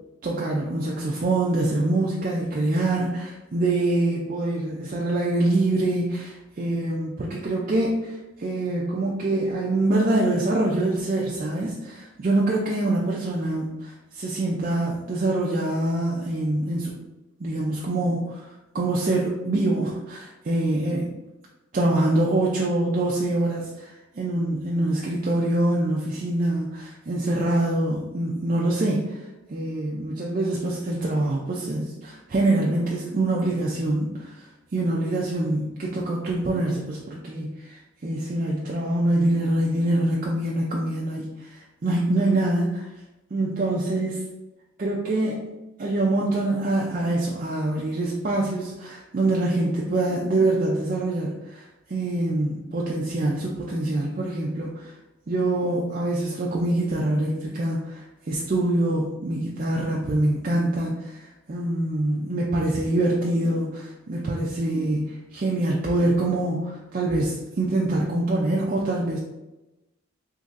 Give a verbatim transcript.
tocar un saxofón, de hacer música, de crear, de poder estar al aire libre, eh, porque creo que eh, como que hay un verdadero desarrollo del ser, ¿sabes? Yo no creo que una persona se sienta desarrollada en, en su, digamos, como, como ser vivo, eh, eh, trabajando ocho o doce horas en un, en un escritorio, en una oficina, encerrado, no lo sé. Eh, muchas veces pues el trabajo pues es, generalmente es una obligación y una obligación que toca autoimponerse, pues porque eh, si no hay trabajo, no hay dinero, no hay dinero, no hay comida, no hay comida, no hay, no hay, no hay nada. Entonces creo que ayuda un montón a, a eso, a abrir espacios donde la gente pueda de verdad desarrollar eh, potencial, su potencial. Por ejemplo, yo a veces toco mi guitarra eléctrica, estudio mi guitarra, pues me encanta, um, me parece divertido, me parece genial poder como tal vez intentar componer o tal vez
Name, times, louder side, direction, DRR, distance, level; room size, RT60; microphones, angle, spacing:
voice 1, 0.2-17.0 17.4-18.4 18.7-21.1 21.7-29.2 29.5-34.4 34.7-42.9 43.3-44.2 44.8-45.4 45.8-51.6 51.9-54.9 55.3-65.0 65.3-69.2, right 2 dB, 40° right, -4 dB, 0.4 m, -25 dB
3.9 x 2.9 x 2.5 m, 1.0 s
head